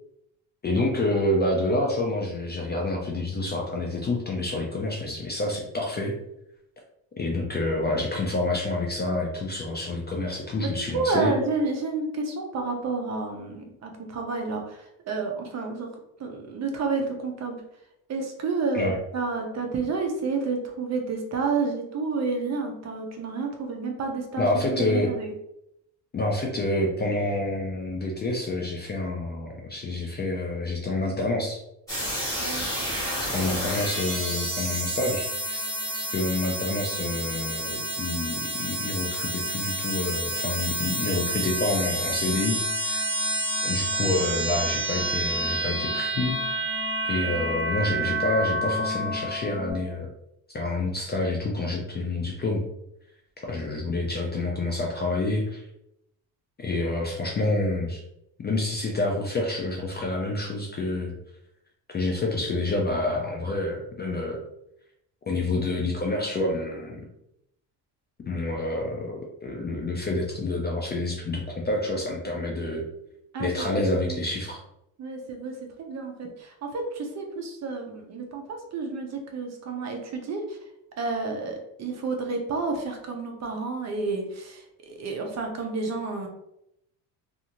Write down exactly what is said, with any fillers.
Et donc, heu, bah, de là, tu vois, moi, je j'ai regardé un peu des vidéos sur internet et tout, tombé sur l'e-commerce, je me suis dit: «Mais ça, c'est parfait». Et donc, heu, voilà, j'ai pris une formation avec ça et tout sur sur l'e-commerce et tout, je Et me du suis coup, lancé. heu, j'ai j'ai une question par rapport à, mmh, à ton travail là. Heu, enfin genre, ton le travail de comptable. Est-ce que, heu, Ouais. tu as tu as déjà essayé de trouver des stages et tout et rien? Tu as tu n'as rien trouvé, même pas des Bah, stages en fait, heu, rémunérés? bah, en fait, heu, pendant mon B T S, heu, j'ai fait un j'ai j'ai fait, heu, j'étais en alternance. Ouais. J'étais en alternance, heu, pendant mon stage. Parce qu'en alternance, heu, ils ils recrutaient plus du tout, heu, enfin, ils ils recrutaient pas en en C D I. Et du coup, heu, bah, j'ai pas été, heu, j'ai pas été pris. Et heu, non, j'ai j'ai pas j'ai pas forcément cherché à aller, heu, faire un autre stage et tout quand j'ai obtenu mon diplôme. Tu vois, je je voulais directement commencer à travailler. Et heu, franchement, même si c'était à refaire, je je referais la même chose que que j'ai fait parce que déjà, bah, en vrai, même, heu, au niveau de l'e-commerce, tu vois, mon mon, heu, le le fait d'être de d'avoir fait des études de compta, tu vois, ça me permet de Ah c'est d'être à vrai. l'aise avec les chiffres. Ouais, c'est vrai, c'est trop bien en fait. En fait, tu sais, plus euh, le temps passe, plus je me dis que ce qu'on a étudié, euh, il faudrait pas faire comme nos parents et, et enfin comme les gens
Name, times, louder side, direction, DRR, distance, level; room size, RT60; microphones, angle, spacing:
voice 1, 0.6-6.1 7.2-11.3 18.7-19.0 24.4-25.1 26.1-31.6 33.3-43.0 43.6-46.6 47.0-50.1 50.5-52.6 53.4-55.6 56.6-58.0 58.4-61.1 61.9-64.4 65.3-67.0 68.3-72.8 73.4-74.6, left 2 dB, 25° left, 0 dB, 0.3 m, -28 dB
voice 2, 10.6-15.9 16.2-17.6 18.1-25.3 32.4-33.4 73.3-74.2 75.0-80.6 81.0-86.3, right 4 dB, 40° right, 3 dB, 0.6 m, -30 dB
sound 1, 31.9-49.7, right 1 dB, 10° left, 1.4 m, -29 dB
2.6 x 2.4 x 2.8 m, 0.80 s
cardioid pair, 120°, 43 cm